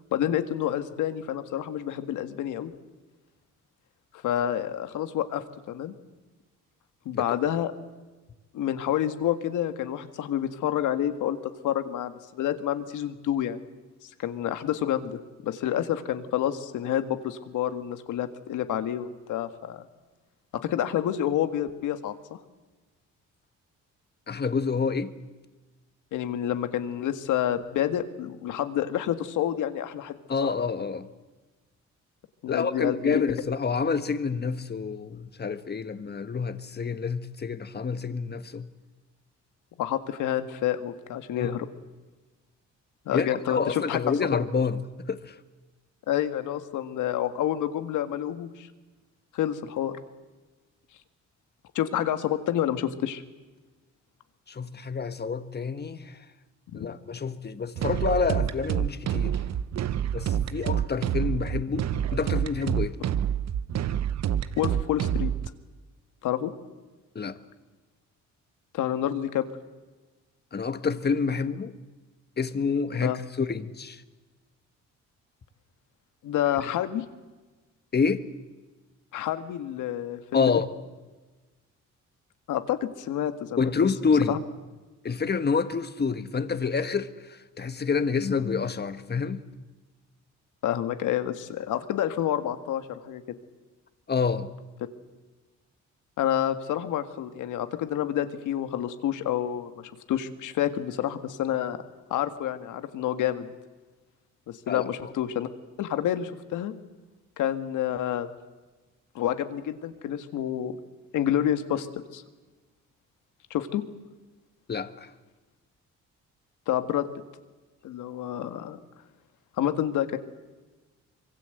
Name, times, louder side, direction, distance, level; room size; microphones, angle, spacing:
voice 1, 0.1-2.7 4.1-5.9 7.1-7.7 8.5-11.4 11.6-13.6 14.2-19.9 20.5-22.4 26.1-30.1 30.4-30.5 32.4-33.2 39.8-41.7 43.1-44.0 46.1-48.7 49.3-49.9 51.8-53.2 56.7-56.9 64.6-65.3 66.2-66.5 68.7-69.5 73.0-73.2 76.2-77.1 79.1-80.6 82.5-83.8 84.3-84.4 90.6-93.2 96.2-101.8 102.1-103.5 104.5-105.5 105.8-106.7 107.4-108.3 109.2-110.8 111.1-111.9 112.1-112.2 113.5-113.8 116.7-117.1 117.8-118.8 119.6-120.2, left 11 dB, 85° left, 1.9 m, -28 dB
voice 2, 24.3-25.1 30.3-31.1 32.5-38.7 41.4-41.5 43.1-45.3 54.5-56.2 56.7-59.4 60.1-63.0 67.1-67.4 70.5-71.7 72.4-73.1 73.4-74.0 77.9-78.2 80.3-80.7 83.6-84.4 85.0-89.4 94.1-94.5 104.7-104.8 114.7-115.1, left 5 dB, 35° left, 1.6 m, -28 dB
sound 1, 57.8-65.5, right 9 dB, 60° right, 1.0 m, -27 dB
25.0 x 23.0 x 8.0 m
cardioid pair, 90°, 30 cm